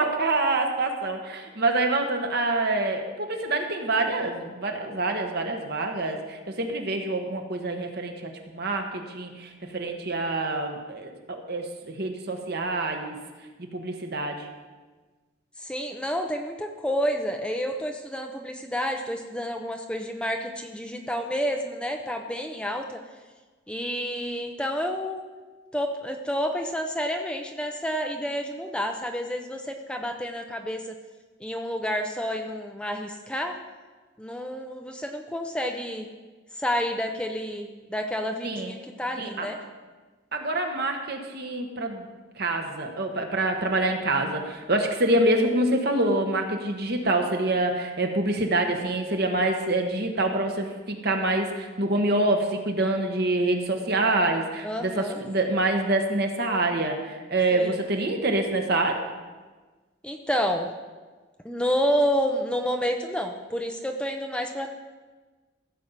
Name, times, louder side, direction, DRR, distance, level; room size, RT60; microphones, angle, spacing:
voice 1, 0.0-13.1 13.6-14.5 38.4-38.7 39.2-39.5 40.3-42.1 42.4-59.0, right 2 dB, 50° right, 3 dB, 1.4 m, -26 dB
voice 2, 15.6-23.0 23.7-25.2 25.7-30.9 31.4-33.6 34.2-36.1 36.5-39.6 54.6-55.2 57.5-57.8 60.0-60.7 61.4-64.7, equal, 5° left, 4 dB, 0.6 m, -29 dB
15.0 x 5.4 x 7.3 m, 1.3 s
head